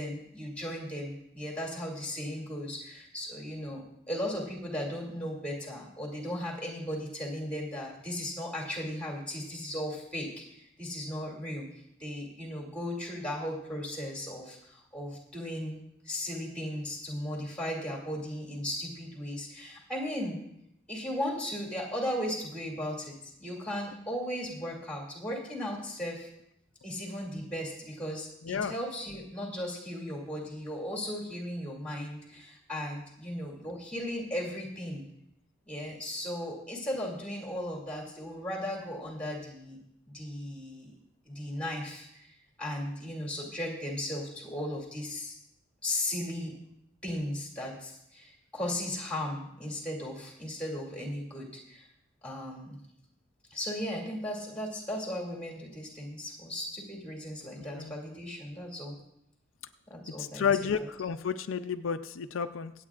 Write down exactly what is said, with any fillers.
you join them. Yeah, that's how the saying goes. So, you know, a lot of people that don't know better, or they don't have anybody telling them that this is not actually how it is, this is all fake, this is not real. They, you know, go through that whole process of of doing silly things to modify their body in stupid ways. I mean, if you want to, there are other ways to go about it. You can always work out. Working out self is even the best because it Yeah. helps you not just heal your body, you're also healing your mind, and you know, you're healing everything. Yeah. So instead of doing all of that, they would rather go under the the the knife and you know subject themselves to all of these silly things that causes harm instead of instead of any good. Um, so yeah, I think that's that's that's why women do these things for stupid reasons like that. Validation. That's all. That's all It's there is tragic, about it. unfortunately, but it happens.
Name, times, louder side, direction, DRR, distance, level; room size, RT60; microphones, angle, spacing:
voice 1, 0.0-11.7 12.0-20.4 20.9-26.3 26.8-35.0 35.7-39.8 40.1-40.9 41.3-45.4 45.8-46.5 47.0-51.8 52.2-52.8 53.5-58.9 59.9-60.4 60.8-60.9, left 1 dB, 5° left, -2 dB, 2.4 m, -36 dB
voice 2, 60.2-62.7, left 7 dB, 75° left, 9 dB, 0.5 m, -31 dB
24.5 x 8.4 x 2.4 m, 0.78 s
head